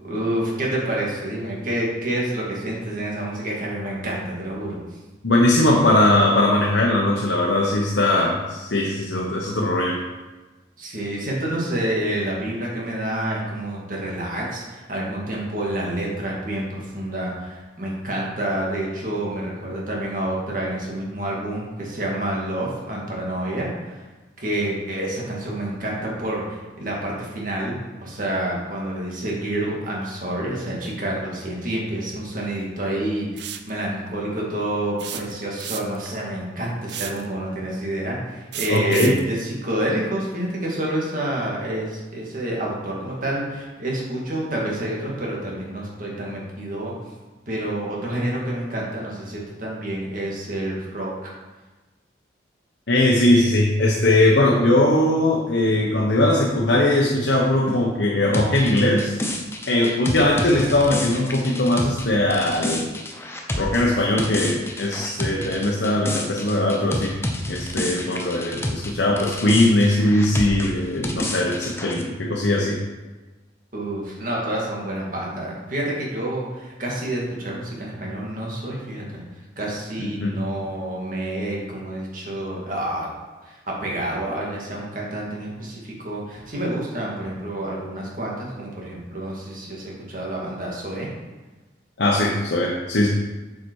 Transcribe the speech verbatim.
Uf, ¿qué te parece? Dime, ¿qué, qué es lo que sientes en esa música que a mí me encanta, te lo juro? Buenísima para, para manejar en la noche, la verdad, sí está, sí, sí, sí, es otro rollo. Sí, siento, no sé, la vibra que me da es como de relax, al mismo tiempo la letra es bien profunda, me encanta, de hecho me recuerda también a otra en ese mismo álbum que se llama Love and Paranoia, que esa canción me encanta por la parte final, o sea, cuando le dice Girl, I'm sorry, o sea, chica, lo siento, y empieza un sonidito ahí melancólico, todo precioso, no sé, me encanta ese álbum, no tienes idea. Ok. Eh, de psicodélicos, fíjate que solo esa, es, ese autor como tal escucho, tal vez hay otros, pero tal vez no estoy tan metido. Pero otro género que me encanta, no sé si a ti también, es el rock. Eh, sí, sí, sí. Este, bueno, yo eh, cuando iba a la secundaria yo escuchaba puro como que rock en inglés. Eh, últimamente le he estado metiendo un poquito más este, al rock en español, que este, también me está empezando a agradar, pero sí. Este, bueno, eh, escuchaba pues Queen, A C/D C, eh, no sé, Led Zeppelin, qué cosillas así. Uf, no, todas son buenas bandas. Fíjate que yo casi de escuchar música en español no soy, fíjate. Casi Ujú. no me he como hecho ah, apegado a ya sea un cantante en específico. Sí me gustan, por ejemplo, algunas cuantas, como por ejemplo, no sé si has escuchado la banda Zoe. Ah, sí, soy, sí, sí.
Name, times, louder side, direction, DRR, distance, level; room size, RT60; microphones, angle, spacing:
voice 1, 0.0-4.8 10.8-24.0 24.4-27.7 28.0-46.9 47.5-51.3 60.4-60.6 73.7-79.2 79.6-83.1 83.4-91.1, right 1 dB, 45° right, -3 dB, 2.0 m, -28 dB
voice 2, 5.2-10.0 38.7-39.2 52.9-59.2 59.7-62.9 63.6-67.1 67.5-72.8 80.0-80.3 92.0-93.1, left 1 dB, 70° left, -1 dB, 0.9 m, -20 dB
sound 1, 33.4-33.7 35.0-36.1 36.9-37.3 38.5-39.2, right 11 dB, 65° right, 0.6 m, -32 dB
sound 2, 58.3-68.9 69.2-72.0, left 1 dB, 15° left, 0.7 m, -29 dB
7.0 x 5.9 x 4.7 m, 1.2 s
head